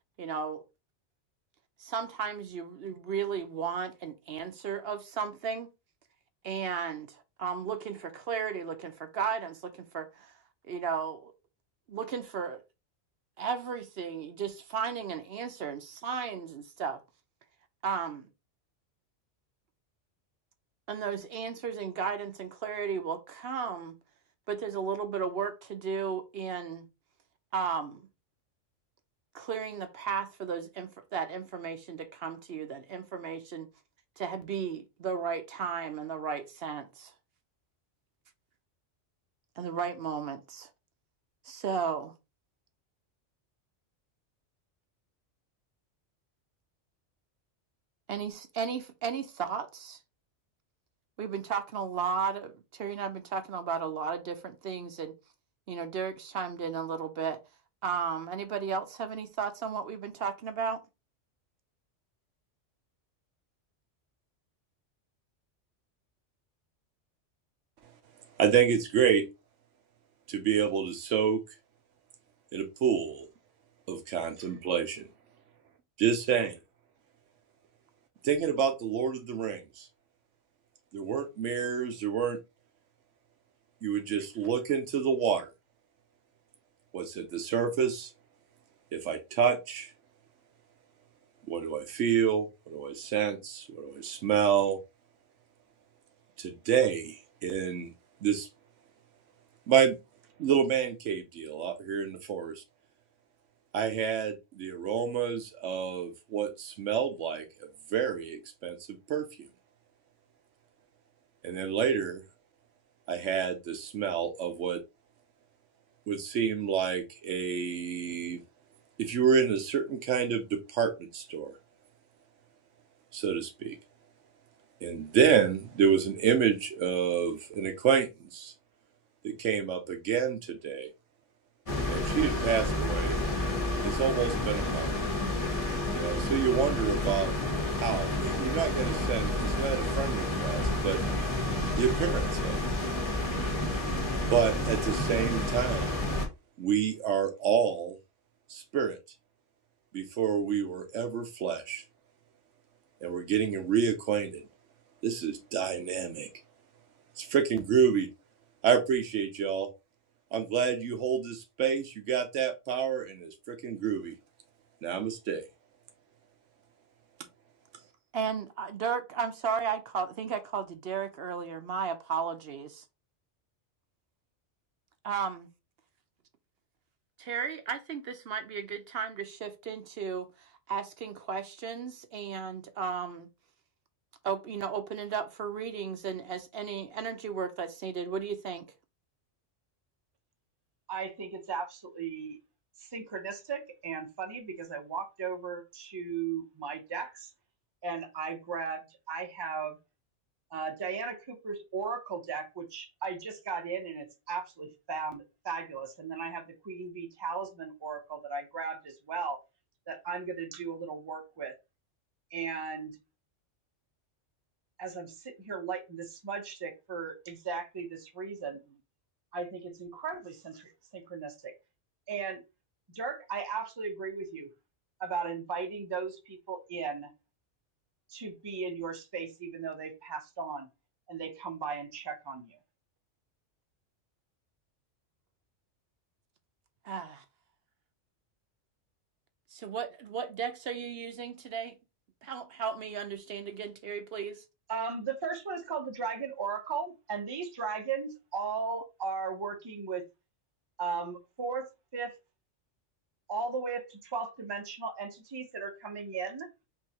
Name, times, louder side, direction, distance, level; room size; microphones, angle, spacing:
voice 1, 0.2-0.6 1.8-5.7 6.4-10.3 10.7-11.3 11.9-12.6 13.4-17.0 17.8-18.3 20.9-23.9 24.5-26.8 27.5-28.0 29.3-33.7 34.2-37.1 39.6-40.7 41.4-42.1 48.1-50.0 51.2-55.1 55.7-57.4 57.8-60.8 168.1-172.8 175.0-175.5 177.2-183.3 184.2-188.7 236.8-237.2 239.5-241.8 242.2-244.4, right 6 dB, 60° right, 0.8 m, -34 dB
voice 2, 68.4-69.3 70.3-71.4 72.5-73.3 73.9-75.0 76.0-76.5 78.2-79.9 80.9-82.4 83.8-85.5 86.9-88.1 88.9-89.9 91.5-94.8 96.4-97.9 98.2-98.5 99.7-99.9 100.4-102.6 103.7-107.4 107.9-108.8 109.1-109.3 111.4-112.2 113.1-114.8 116.1-118.4 119.0-121.5 123.1-123.8 124.8-128.5 129.2-130.9 131.9-133.2 133.8-134.9 135.9-137.3 137.8-141.0 141.7-142.6 144.2-146.0 146.6-148.0 148.5-149.0 149.9-151.8 153.0-154.4 155.0-156.3 157.2-158.1 158.6-159.7 160.3-164.2 164.8-165.4, right 8 dB, 90° right, 1.1 m, -28 dB
sound 1, 131.7-146.3, left 1 dB, 30° left, 1.1 m, -30 dB
voice 3, 190.9-192.4 192.8-197.3 197.8-199.8 200.5-209.4 209.9-211.5 212.3-213.0 214.8-218.6 219.3-221.5 222.1-222.5 222.9-224.5 225.0-227.1 228.1-230.7 231.1-232.6 244.7-250.0 250.8-252.1 253.3-256.5, right 5 dB, 30° right, 0.6 m, -36 dB
5.6 x 2.7 x 2.8 m
omnidirectional pair, 1.2 m